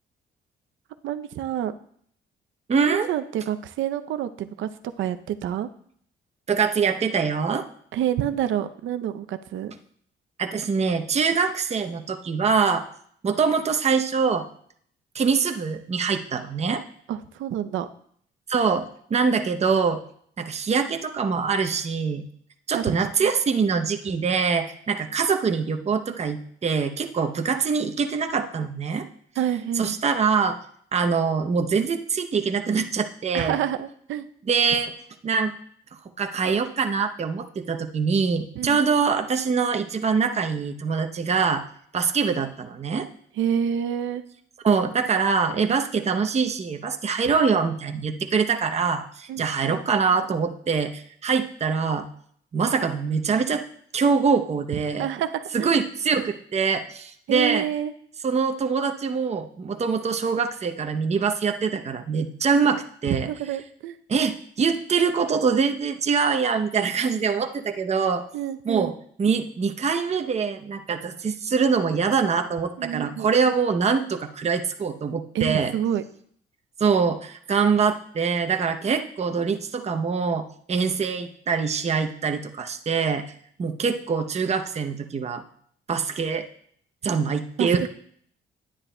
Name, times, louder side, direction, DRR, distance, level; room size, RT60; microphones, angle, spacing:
voice 1, 1.0-1.7 2.8-4.7 5.0-5.7 7.9-9.7 17.1-17.9 22.7-23.3 29.4-30.0 33.3-34.3 38.5-38.8 43.4-44.2 49.3-49.8 55.0-55.9 57.3-57.9 63.1-64.0 68.3-68.9 72.8-73.3 75.3-76.0 87.6-87.9, right 10 dB, 80° right, 10 dB, 0.6 m, -28 dB
voice 2, 2.7-3.1 6.5-7.7 10.4-12.8 13.2-14.4 15.1-16.8 18.5-20.0 20.4-22.2 22.7-29.1 29.8-30.6 30.9-33.6 34.5-34.9 35.2-35.5 36.2-41.6 41.9-43.1 44.6-52.1 52.5-53.6 53.9-55.1 55.5-57.7 58.2-63.3 64.1-68.2 68.6-68.9 69.2-75.7 76.8-83.2 83.6-85.4 85.9-86.5 87.0-87.9, right 5 dB, 35° right, 5 dB, 0.7 m, -24 dB
9.9 x 9.8 x 2.2 m, 0.62 s
cardioid pair, 90°, 20 cm